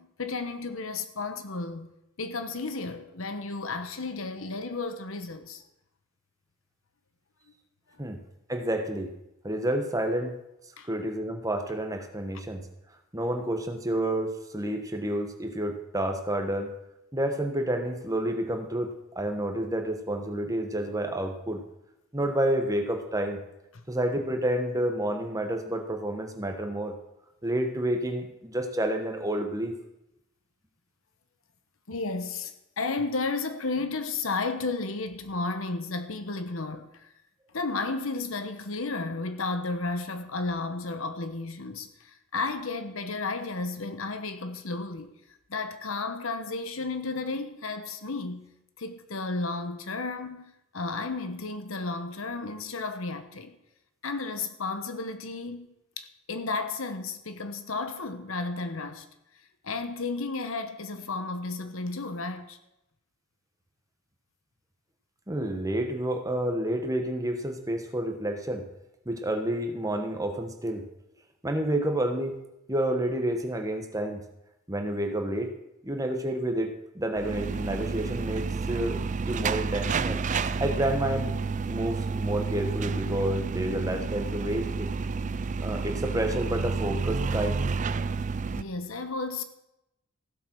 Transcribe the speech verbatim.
Pretending to be responsible becomes easier when you actually de- deliver the results. Hmm, exactly. Results silence criticism faster than explanations. No one questions your sleep schedules if your tasks are done. That's when pretending slowly become truth. I have noticed that responsibility is judged by output, not by wake up time. Society pretend uh, morning matters, but performance matter more. Late waking just challenge an old belief. Yes, and there is a creative side to late mornings that people ignore. The mind feels very clearer without the rush of alarms or obligations. I get better ideas when I wake up slowly. That calm transition into the day helps me think the long term. Uh, I mean, think the long term instead of reacting. And the responsibility in that sense becomes thoughtful rather than rushed. And thinking ahead is a form of discipline too, right? Late, wo- uh, late waking gives us space for reflection, which early morning often still. When you wake up early, you are already racing against times. When you wake up late, you negotiate with it. The nego- negotiation makes uh, you more intentional. I plan my moves more carefully because there is a less time to waste it. Uh, it's a pressure but a focused kind. Yes, I've also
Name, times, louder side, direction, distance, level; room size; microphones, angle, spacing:
voice 1, 0.0-1.9 2.2-5.6 8.0-8.1 10.8-10.9 23.7-23.8 31.9-37.1 37.5-45.1 45.5-48.5 48.8-53.6 54.0-55.7 56.0-59.1 59.6-62.6 88.6-89.4, left 3 dB, 65° left, 1.1 m, -33 dB
voice 2, 8.5-9.1 9.4-10.3 10.8-12.6 13.1-16.7 17.1-21.6 22.1-23.4 23.9-26.9 27.4-29.7 65.3-68.7 69.0-70.9 71.4-72.4 72.7-74.2 74.7-75.5 75.8-79.0 79.2-80.2 80.6-81.3 81.7-84.9 85.6-87.7, right 1 dB, 15° right, 1.3 m, -29 dB
sound 1, 77.2-88.6, right 4 dB, 35° right, 0.4 m, -30 dB
15.0 x 8.0 x 6.1 m
head